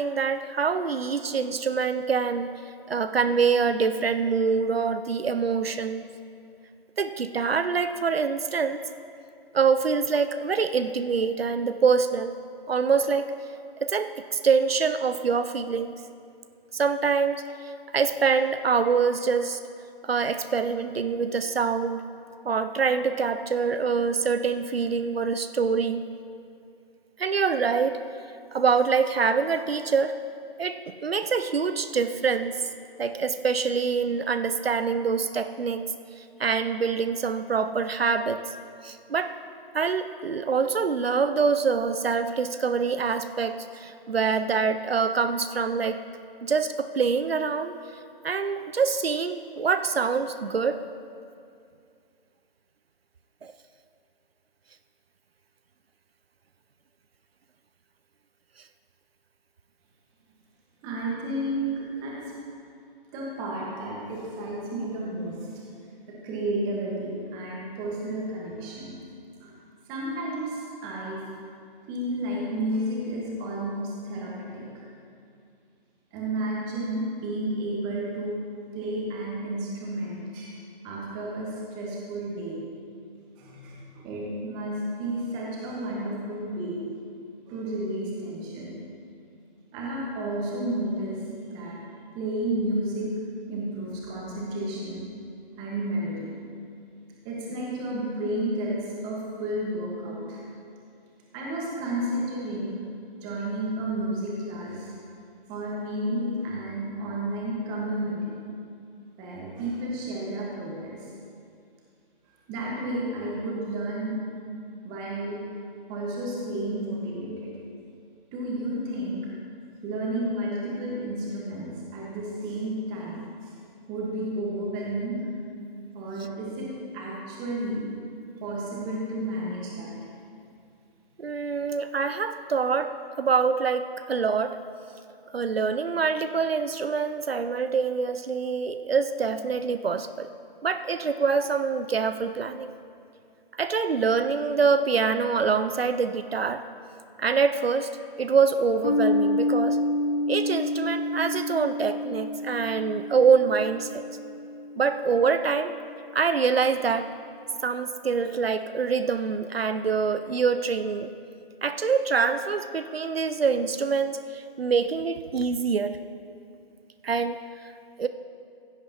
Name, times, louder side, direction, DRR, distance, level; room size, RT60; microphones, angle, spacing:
voice 1, 0.0-2.5 2.9-6.1 7.0-8.8 9.5-12.3 12.7-13.3 13.8-15.9 16.7-19.6 20.0-22.0 22.5-26.0 27.2-28.0 28.5-30.2 30.6-32.6 33.0-35.8 36.2-38.4 38.8-39.3 39.7-46.0 46.4-47.7 48.2-50.8 53.4-53.5 131.2-134.6 135.3-140.3 140.6-142.7 143.6-146.6 147.2-149.8 150.3-154.0 154.8-155.7 156.1-157.1 157.6-161.1 161.6-166.0 167.0-167.4 168.0-168.1, right 5 dB, 90° right, 10 dB, 0.5 m, -25 dB
voice 2, 60.8-62.3 63.1-65.6 65.9-68.9 69.4-69.6 69.9-71.2 71.9-74.8 76.1-78.3 78.7-80.5 80.8-82.6 83.4-86.8 87.5-88.8 89.7-91.2 91.5-91.8 92.1-93.1 93.5-95.0 95.6-96.3 97.2-100.4 101.3-102.8 103.1-104.9 105.5-108.3 109.2-110.9 112.5-114.1 114.8-115.4 115.9-117.5 118.3-119.2 119.8-123.5 123.9-125.3 125.9-126.7 126.9-127.8 128.4-129.9, right 1 dB, 15° right, -4 dB, 1.5 m, -31 dB
sound 1, 148.8-155.6, left 1 dB, 20° left, 0.5 m, -28 dB
16.0 x 8.6 x 3.0 m, 2.4 s
figure-of-eight pair, 145°, 29 cm